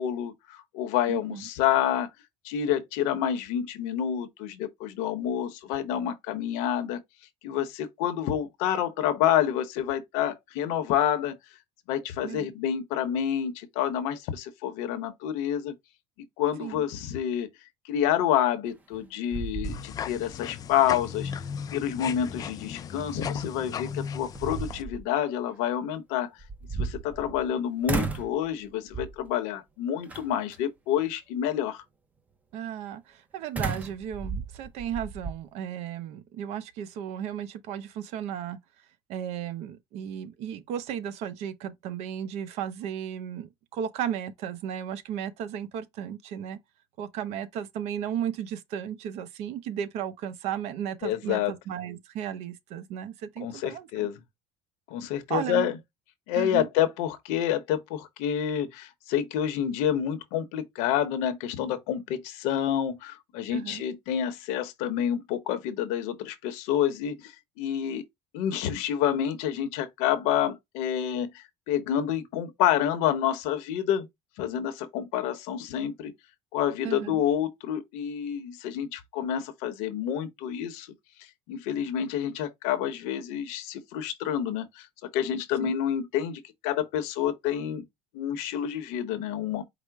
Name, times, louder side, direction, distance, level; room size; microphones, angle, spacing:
voice 1, 0.0-2.1 2.4-7.0 7.4-11.4 11.9-15.7 16.4-17.5 17.9-21.3 21.7-26.3 26.8-31.8 51.0-51.5 53.4-54.2 54.9-55.7 56.3-68.0 68.3-74.1 74.4-76.1 76.5-80.9 81.5-84.9 85.1-87.8 88.1-89.6, left 10 dB, 75° left, 0.9 m, -28 dB
voice 2, 1.1-1.4 12.2-12.5 16.6-16.8 32.5-38.6 39.1-46.6 47.0-54.1 55.3-55.7 56.4-56.7 63.5-63.8 76.8-77.2 85.6-85.7, right 9 dB, 60° right, 0.7 m, -34 dB
sound 1, 18.7-19.0 19.3-20.3 20.7-20.8 23.5-23.6 24.1-25.1 26.4-27.5 27.9-28.4 28.9-29.3 30.1-30.6 33.6-35.4, right 4 dB, 15° right, 0.6 m, -34 dB
sound 2, 19.6-24.8, left 7 dB, 30° left, 0.4 m, -36 dB
4.9 x 2.1 x 4.5 m
cardioid pair, 135°, 12 cm